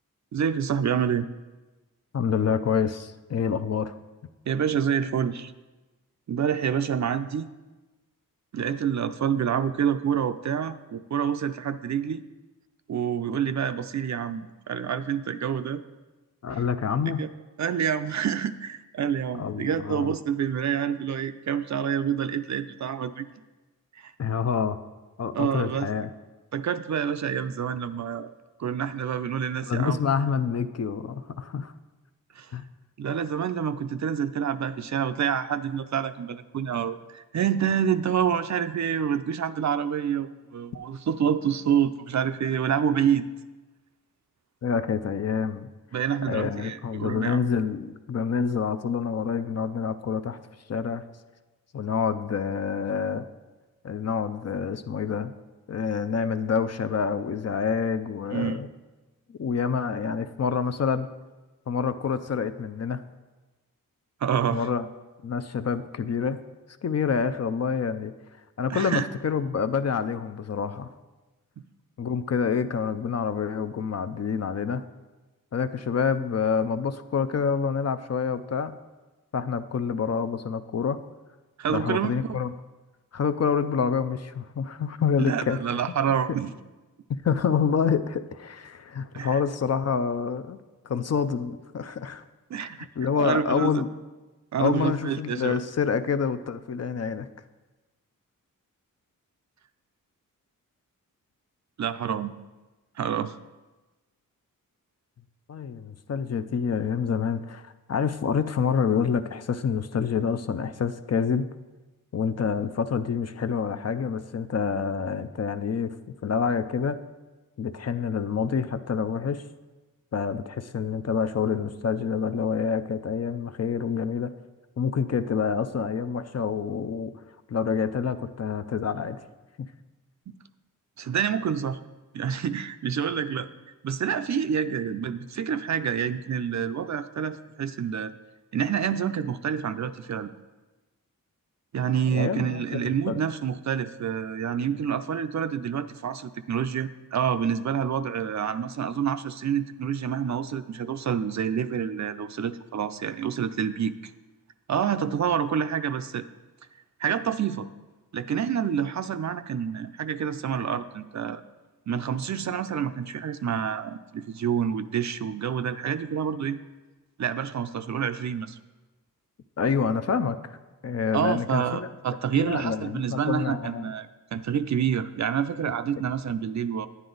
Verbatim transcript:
ازيك يا صاحبي عامل ايه؟ الحمد لله كويس. ايه الاخبار؟ يا باشا زي الفل. امبارح يا باشا معدي، لقيت الأطفال بيلعبوا كده كورة وبتاع، والكورة وصلت لحد رجلي، وبيقول لي بقى بصير يا عم. عارف عارف انت الجو ده. قال لك يا عمو. قال لي يا عم. قال لي يا عم بجد، هو الله. بص في المراية، عارف اللي هو ايه، كام شعرية بيضة لقيت لقيت بتاع أحمد مكي. اه قطر اه بس الحياة. افتكرت بقى يا باشا أيام زمان لما كنا احنا بقى بنقول للناس كنا يا عم. بنسمع احمد مكي و... لا لا، زمان لما كنت تنزل تلعب بقى في الشارع وتلاقي حد منه يطلع لك من البلكونه، او إيه انت انت هو مش عارف ايه، وما تجوش عند العربيه، و- والصوت وطوا الصوت ومش عارف ايه، ولعبوا بعيد. هي كانت ايام. بقينا احنا دلوقتي آه كنا كبرنا يا عم. بننزل كنا بننزل على طول انا وقرايب نقعد نلعب كورة تحت في الشارع. ونقعد آه نقعد آه اسمه ايه ده. آه نعمل دوشة بقى وازعاج و... امم وياما يعني في مرة مثلا. في مرة الكورة اتسرقت مننا. في اه مرة ناس شباب كبيرة ناس كبيرة يا أخي والله يعني. أنا كل ما أفتكره ببقى بادئ عليهم بصراحة. جم كده إيه كانوا راكبين عربية وجم معديين علينا. قالك يا شباب آه، ما تبصوا الكورة كده يلا نلعب شوية وبتاع. فإحنا بكل براءة بصينا الكورة. خدوا راحوا الكوره واخدين منكم. الكورة. خدوا الكورة وركبوا العربية ومشوا ولا لا لا لا الكلب. لا، حرام. والله. الحوار الصراحة كان صادم. اللي هو عارف انا ز- أول انا أول مرة أشوف اتغفلت يا شباب. السرقة كده والتغفيل عين عينك. لا حرام، حرام. والله النوستالجيا دي أيام زمان. عارف قريت في مرة بيقول لك إحساس النوستالجيا ده أصلا إحساس كاذب. وأنت الفترة دي مش حلوة ولا حاجة بس أنت أنت يعني إيه في الأوعية كده. بتحن للماضي حتى لو وحش. فبتحس إن أنت بقى شعور النوستالجيا ده بقى اللي هو إيه كانت أيام خير وجميلة. وممكن كانت تبقى أصلا أيام وحشة و- ولو رجعت لها كنت هتزعل عادي. صدقني ممكن صح يعني. مش هقول لك لا، بس لا، في يعني الفكره في حاجه، يعني يمكن ال- الوضع اختلف بحيث ان ان احنا ايام زمان كانت مختلفه عن دلوقتي فعلا. يعني الأيام كان زمان ال- ال- كانت المود نفسه مختلفة. مختلف. آه، يعني يمكن الاطفال اللي اتولدت دلوقتي في عصر التكنولوجيا، اه بالنسبه لها الوضع، آه، عن مثلا اظن 10 سنين التكنولوجيا مهما وصلت مش هتوصل زي الليفل اللي وصلت له، خلاص يعني وصلت للبيك. اه هتتطور وكل حاجه، بس حاجات طفيفه. لكن احنا اللي حصل معانا كان حاجه كده السما للارض. انت من 15 سنة مثلا ما كانش في حاجة اسمها تلفزيون والدش والجو ده، الحاجات دي كلها برضو ايه. لا بلاش خمستاشر، قول عشرين مثلا. أيوه أنا فاهمك آه، اه لأن ف... كان في ناس فالتغيير اللي حصل فعلا إحنا بالنسبة لنا احنا كان كنا. كان تغيير كبير. يعني انا فاكر قعدتنا مثلا بالليل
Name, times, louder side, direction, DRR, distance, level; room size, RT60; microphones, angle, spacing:
voice 1, 0.3-1.3 4.5-5.5 6.3-7.5 8.5-12.2 12.9-15.8 16.5-16.6 17.1-17.3 17.6-23.3 23.9-24.1 25.3-25.9 26.5-28.3 28.6-30.0 32.4-32.5 33.0-43.3 45.9-47.4 58.3-58.6 64.2-64.7 68.7-69.1 81.6-82.5 85.2-86.5 89.1-89.4 92.5-92.9 93.1-93.7 94.5-95.6 101.8-102.3 103.0-103.4 130.3-130.4 131.0-131.8 132.1-133.5 133.8-138.1 138.5-140.3 141.7-154.1 154.7-156.3 157.0-157.7 158.1-161.4 161.9-166.6 167.2-168.6 171.1-176.9, right 8 dB, 55° right, 11 dB, 0.4 m, -27 dB
voice 2, 2.1-3.9 16.4-17.2 19.4-20.1 24.2-24.8 25.2-26.1 29.7-31.7 32.5-32.6 44.6-45.7 46.3-50.4 50.7-51.0 51.7-53.2 53.8-55.3 55.7-58.7 59.3-61.1 61.7-63.0 64.5-64.9 65.2-66.4 66.8-68.1 68.6-70.9 72.0-74.8 75.5-78.8 79.3-81.0 81.7-82.5 83.1-85.6 87.1-90.6 90.8-92.2 93.0-93.9 94.6-97.3 105.5-111.5 112.1-116.0 116.2-117.0 117.6-119.4 120.1-124.3 124.8-127.1 127.5-129.2 129.6-129.7 142.1-143.2 169.6-170.5 170.8-173.9, left 6 dB, 50° left, 11 dB, 0.5 m, -27 dB
10.0 x 9.6 x 3.9 m, 1.2 s
wide cardioid pair, 100°, 34 cm